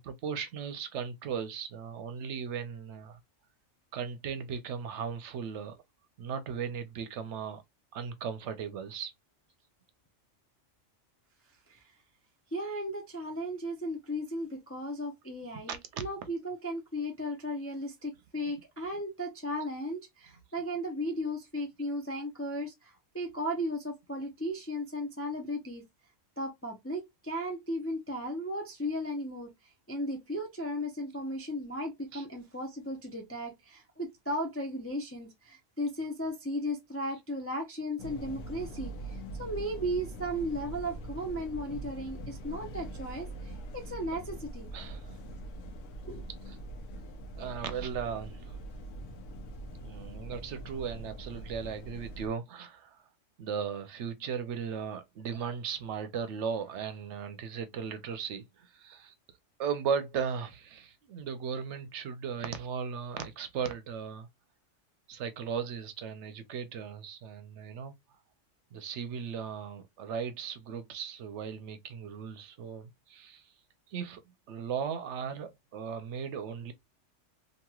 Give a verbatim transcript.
proportional controls uh, only when uh, content become harmful, uh, not when it become uh, uncomfortable. Yeah, and the challenge is increasing because of A I. Now people can create ultra realistic fake and the challenge like in the videos fake news anchors, fake audios of politicians and celebrities. The public can't even tell what's real anymore. In the future, misinformation might become impossible to detect without regulations. This is a serious threat to elections and democracy. So maybe some level of government monitoring is not a choice, it's a necessity. Uh, well, uh, mm, that's uh, true, and absolutely, I'll agree with you. The future will uh, demand smarter law and uh, digital literacy. Um, but uh, the government should uh, involve uh, expert uh, psychologists and educators, and you know the civil uh, rights groups while making rules. So if law are uh, made only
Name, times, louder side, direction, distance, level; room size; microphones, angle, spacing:
voice 1, 0.0-3.2 3.9-5.8 6.2-7.6 7.9-9.1 15.7-16.0 32.1-32.2 44.7-45.1 46.5-46.6 47.4-48.6 49.7-53.0 53.4-59.1 59.6-64.3 65.1-67.9 68.7-73.4 73.9-74.2 74.5-76.7, right 7 dB, 70° right, 0.9 m, -37 dB
voice 2, 12.5-25.8 26.4-29.5 29.9-44.7 46.0-46.2, equal, 20° left, 0.3 m, -36 dB
sound 1, 38.0-52.3, right 1 dB, 90° left, 1.0 m, -43 dB
2.9 x 2.8 x 2.3 m
omnidirectional pair, 1.3 m